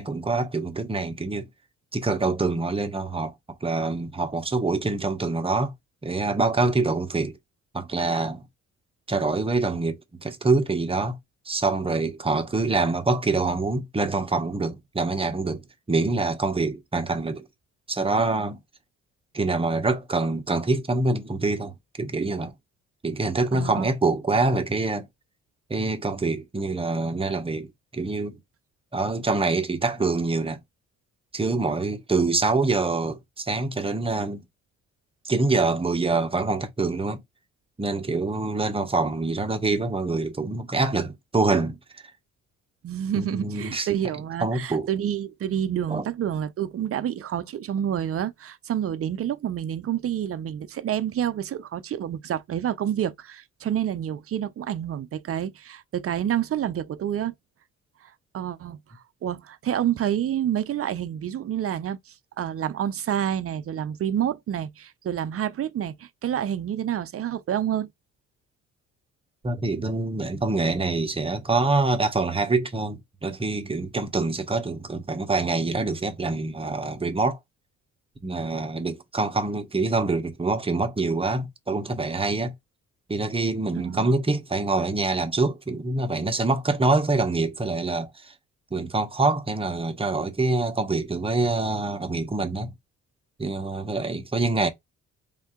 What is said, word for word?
cũng có áp dụng hình thức này, kiểu như chỉ cần đầu tuần họ lên họ họp, hoặc là họp một số buổi trên trong tuần nào đó để à, báo cáo tiến độ công việc, hoặc là trao đổi với đồng nghiệp các thứ thì gì đó, xong rồi họ cứ làm ở bất kỳ đâu họ muốn, lên văn phòng cũng được, làm ở nhà cũng được, miễn là công việc hoàn thành là được. Sau đó khi nào mà rất cần cần thiết lắm bên công ty thôi, kiểu kiểu như vậy. Thì cái hình thức nó không ép buộc quá về cái ờ, cái công việc như là nơi làm việc, kiểu như ở trong này thì tắc đường nhiều nè, chứ mỗi từ sáu giờ sáng cho đến ờ, chín giờ mười giờ vẫn còn tắc đường luôn á, nên kiểu lên văn phòng gì đó đôi khi với mọi người cũng có cái áp lực vô hình. Tôi hiểu mà. Không ép buộc. Tôi đi tôi đi đường tắc đường là tôi cũng đã bị khó chịu trong người rồi á. Xong rồi đến cái lúc mà mình đến công ty là mình sẽ đem theo cái sự khó chịu và bực dọc đấy vào công việc. Cho nên là nhiều khi nó cũng ảnh hưởng tới cái tới cái năng suất làm việc của tôi á. Ờ, ủa, thế ông thấy mấy cái loại hình ví dụ như là nha, ờ, làm on-site này, rồi làm remote này, rồi làm hybrid này, cái loại hình như thế nào sẽ hợp với ông hơn? Vâng, thì bên mảng công nghệ này sẽ có đa phần là hybrid hơn, đôi khi kiểu trong tuần sẽ có được cỡ khoảng vài ngày gì đó được phép làm ờ, remote, là được không không kiểu không được remote remote nhiều quá, tôi cũng thấy vậy hay á. Thì đôi khi mình không nhất thiết phải ngồi ở nhà làm suốt, kiểu như vậy nó sẽ mất kết nối với đồng nghiệp, với lại là mình không khó để mà trao đổi cái công việc được với ờ, đồng nghiệp của mình đó. Thì, ờ, với lại có những ngày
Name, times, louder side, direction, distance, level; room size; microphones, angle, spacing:
voice 1, 0.0-1.5 1.9-3.3 3.6-5.7 6.0-7.4 7.7-8.4 9.1-11.2 11.5-17.4 17.9-18.6 19.3-22.5 23.0-25.1 25.7-28.4 28.9-30.6 31.3-34.4 35.2-37.2 37.8-41.8 43.1-43.9 44.4-44.9 45.9-46.1 69.4-77.4 78.2-82.5 83.1-88.3 88.7-92.7 93.4-94.7, right 3 dB, 20° right, 1.0 m, -25 dB
voice 2, 23.5-23.9 42.8-57.3 58.0-58.8 59.2-67.9 83.8-84.2, right 10 dB, 50° right, 0.6 m, -28 dB
3.7 x 2.7 x 3.7 m
cardioid pair, 90°, 30 cm